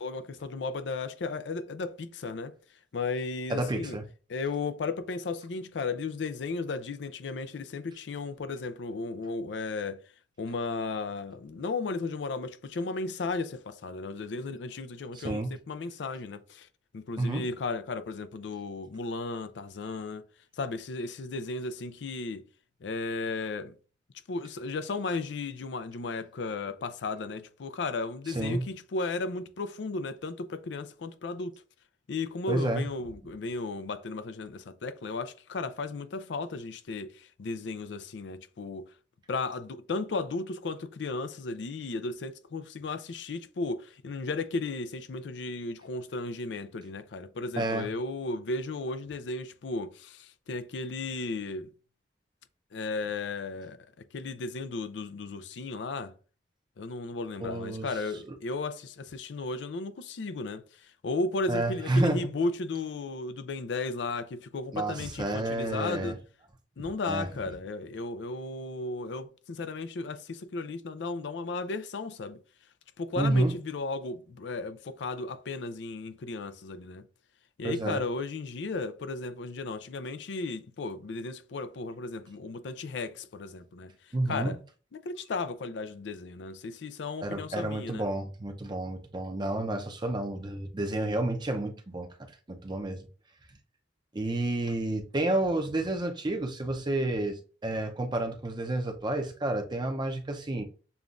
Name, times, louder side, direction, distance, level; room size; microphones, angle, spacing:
voice 1, 0.0-2.5 2.9-4.0 4.3-10.0 10.4-16.7 16.9-20.2 20.6-22.4 22.8-23.7 24.3-31.5 32.1-38.9 39.3-51.7 52.7-53.8 54.1-56.1 56.8-60.6 61.0-66.2 66.8-72.4 73.0-77.0 77.6-83.9 84.3-84.6 84.9-88.1, left 3 dB, 75° left, 0.4 m, -35 dB
voice 2, 3.5-4.0 15.1-15.6 17.2-17.5 28.3-28.7 32.5-32.8 47.6-47.9 57.4-57.9 61.5-62.2 64.7-66.2 67.1-67.3 73.2-73.6 77.6-78.0 84.1-84.6 87.2-92.1 92.5-93.0 94.1-100.6, right 2 dB, 25° right, 0.6 m, -30 dB
6.9 x 2.3 x 2.5 m
head